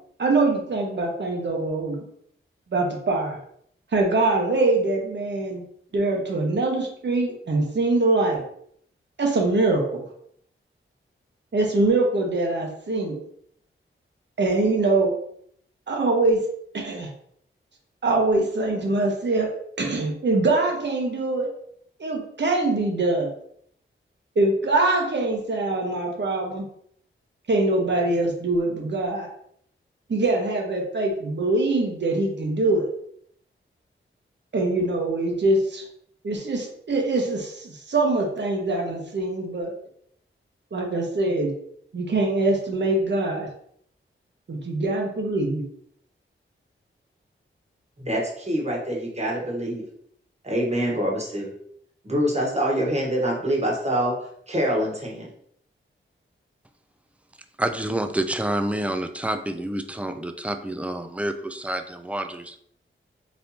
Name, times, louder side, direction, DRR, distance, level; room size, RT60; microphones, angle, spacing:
voice 1, 0.2-2.0 2.7-3.4 3.9-5.6 5.9-8.4 9.2-10.0 11.5-13.2 14.4-15.1 15.9-16.4 16.7-17.1 18.0-19.5 19.8-21.5 22.0-23.3 24.4-26.7 27.5-29.3 30.1-32.9 34.5-35.8 36.2-39.7 40.7-41.5 41.9-43.5 44.5-45.6, right 2 dB, 55° right, 0 dB, 1.0 m, -23 dB
voice 2, 48.0-49.8 50.4-51.5 52.0-54.2 54.5-55.3, equal, 30° right, -3 dB, 1.3 m, -25 dB
voice 3, 57.6-62.6, right 1 dB, 5° right, 8 dB, 0.3 m, -28 dB
4.1 x 3.4 x 2.8 m, 0.67 s
wide cardioid pair, 115°, 21 cm